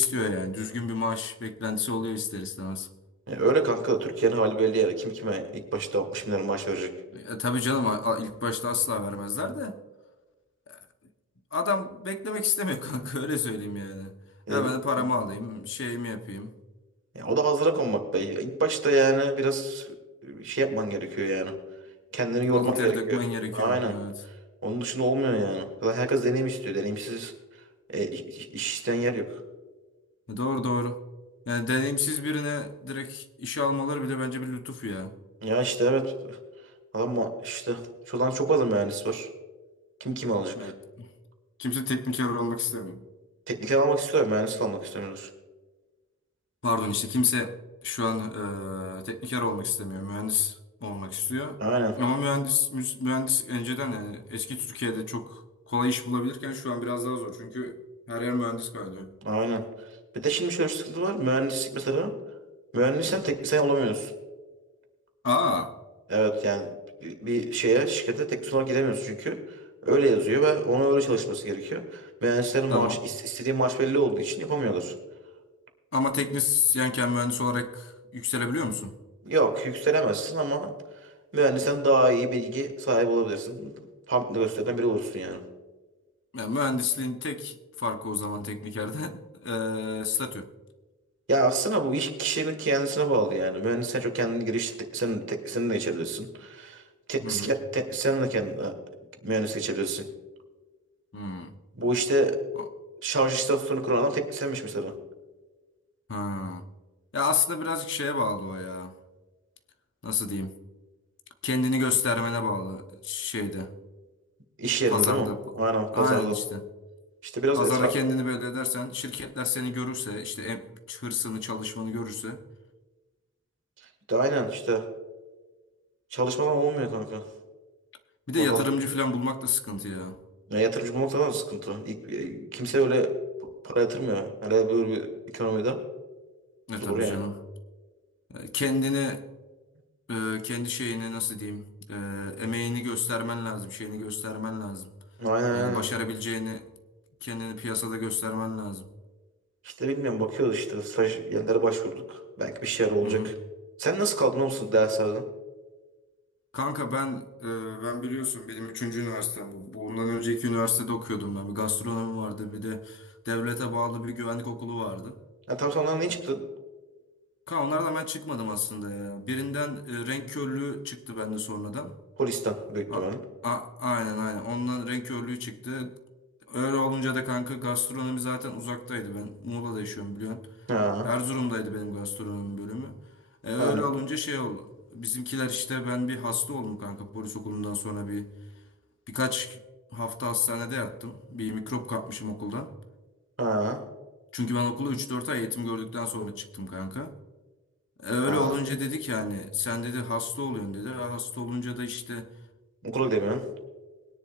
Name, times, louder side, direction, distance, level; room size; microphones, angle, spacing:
voice 1, 0.0-2.9 7.1-9.8 10.7-10.8 11.5-14.1 14.5-16.5 22.5-24.1 30.3-31.0 31.5-35.2 40.6-41.1 41.6-43.1 46.6-47.6 47.8-51.6 52.0-57.8 58.1-59.2 65.2-65.7 72.7-73.0 75.9-79.0 86.3-90.5 97.2-97.5 101.1-101.5 106.1-106.7 107.1-108.9 110.0-110.5 111.4-113.7 114.9-115.4 115.9-116.6 117.6-122.4 128.3-130.2 136.7-137.4 138.3-139.2 140.1-144.9 145.5-146.7 147.2-148.9 153.0-153.3 156.5-165.2 167.5-171.9 172.9-173.1 173.4-175.9 176.5-180.4 181.0-183.0 183.4-188.3 189.1-189.6 189.9-192.7 194.3-197.1 198.0-202.3, left 3 dB, 55° left, 0.9 m, -30 dB
voice 2, 3.3-6.9 14.5-15.1 17.1-19.9 20.2-21.5 22.1-23.2 23.5-23.9 24.6-27.3 27.9-29.4 35.4-36.4 36.9-37.8 38.1-39.3 40.0-40.7 43.5-45.3 51.6-52.0 59.2-59.6 60.1-62.1 62.7-64.1 66.1-66.7 67.0-69.4 69.8-74.9 79.2-80.7 81.3-83.8 84.1-85.4 91.3-96.8 97.1-98.7 99.2-100.1 101.8-102.4 103.0-104.9 114.6-115.3 115.6-116.3 117.2-117.9 124.1-124.8 126.1-127.2 128.3-128.6 130.5-133.1 133.6-135.1 135.3-135.8 136.9-137.2 145.2-145.8 149.8-153.3 153.8-155.2 165.5-166.4 172.2-173.2 180.7-181.1 183.6-183.8 193.4-193.8 198.3-198.6 202.8-203.4, right 2 dB, 60° right, 1.6 m, -26 dB
21.5 x 10.0 x 2.4 m
head